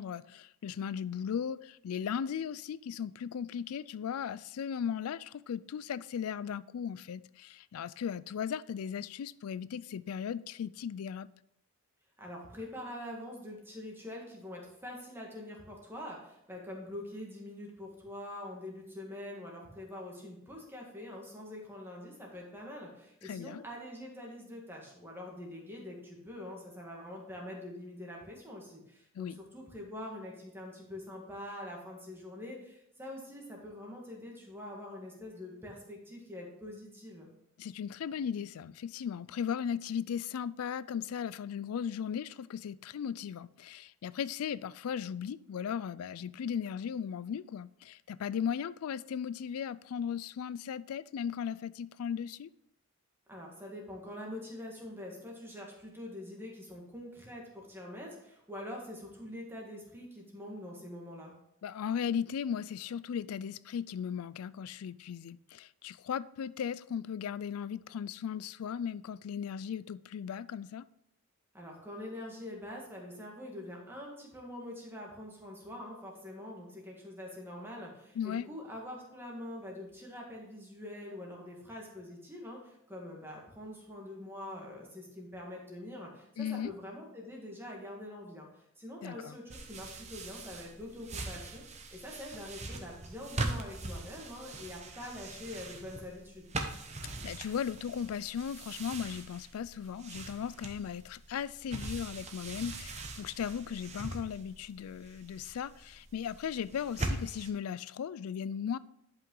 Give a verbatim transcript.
Heu, le chemin du boulot, les lundis aussi qui sont plus compliqués, tu vois? À ce moment-là, je trouve que tout s'accélère d'un coup, en fait. Alors est-ce que à tout hasard, tu as des astuces pour éviter que ces périodes critiques dérapent? Alors, prépare à l'avance de petits rituels qui vont être faciles à tenir pour toi, bah, comme bloquer dix minutes pour toi en début de semaine ou alors prévoir aussi une pause café hein, sans écran le lundi, ça peut être pas mal. Et Très sinon, bien. alléger ta liste de tâches ou alors déléguer dès que tu peux, hein, ça, ça va vraiment te permettre de limiter la pression aussi. Donc, Oui. surtout, prévoir une activité un petit peu sympa à la fin de ces journées, ça aussi, ça peut vraiment t'aider, tu vois, à avoir une espèce de perspective qui va être positive. C'est une très bonne idée ça, effectivement. Prévoir une activité sympa comme ça à la fin d'une grosse journée, je trouve que c'est très motivant. Mais après, tu sais, parfois j'oublie ou alors euh, bah, j'ai plus d'énergie au moment venu, quoi. T'as pas des moyens pour rester motivé à prendre soin de sa tête, même quand la fatigue prend le dessus? Alors, ça dépend. Quand la motivation baisse, toi, tu cherches plutôt des idées qui sont concrètes pour t'y remettre, ou alors c'est surtout l'état d'esprit qui te manque dans ces moments-là? Bah, en réalité, moi, c'est surtout l'état d'esprit qui me manque hein, quand je suis épuisée. Tu crois peut-être qu'on peut garder l'envie de prendre soin de soi, même quand l'énergie est au plus bas, comme ça? Alors, quand l'énergie est basse, bah, le cerveau il devient un petit peu moins motivé à prendre soin de soi, hein, forcément, donc c'est quelque chose d'assez normal. Et du Ouais. coup, avoir sous la main bah, de petits rappels visuels ou alors des phrases positives, hein, comme euh, bah, prendre soin de moi, euh, c'est ce qui me permet de tenir, ça, ça peut Mhm. vraiment t'aider déjà à garder l'envie. Hein. Sinon, tu as aussi D'accord. autre chose qui marche plutôt bien, ça va être l'autocompassion. Et ça, ça aide à rester bah, bienveillant avec toi-même hein, et à pas lâcher euh, les bonnes habitudes. Bah, tu vois, l'autocompassion, franchement, moi, j'y pense pas souvent. J'ai tendance quand même à être assez dure avec moi-même. Donc, je t'avoue que j'ai pas encore l'habitude de, de ça. Mais après, j'ai peur aussi que si je me lâche trop, je devienne moins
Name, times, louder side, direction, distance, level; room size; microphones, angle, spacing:
voice 1, 0.0-11.3 23.2-23.6 29.1-29.4 37.6-52.5 61.6-70.8 78.2-78.5 86.4-86.7 89.0-89.4 97.2-108.8, left 8 dB, 85° left, 0.4 m, -37 dB
voice 2, 12.2-37.3 53.3-61.3 71.5-96.5, left 1 dB, 10° right, 1.7 m, -45 dB
sound 1, 89.5-107.5, right 2 dB, 30° right, 0.9 m, -42 dB
11.0 x 5.7 x 3.8 m
head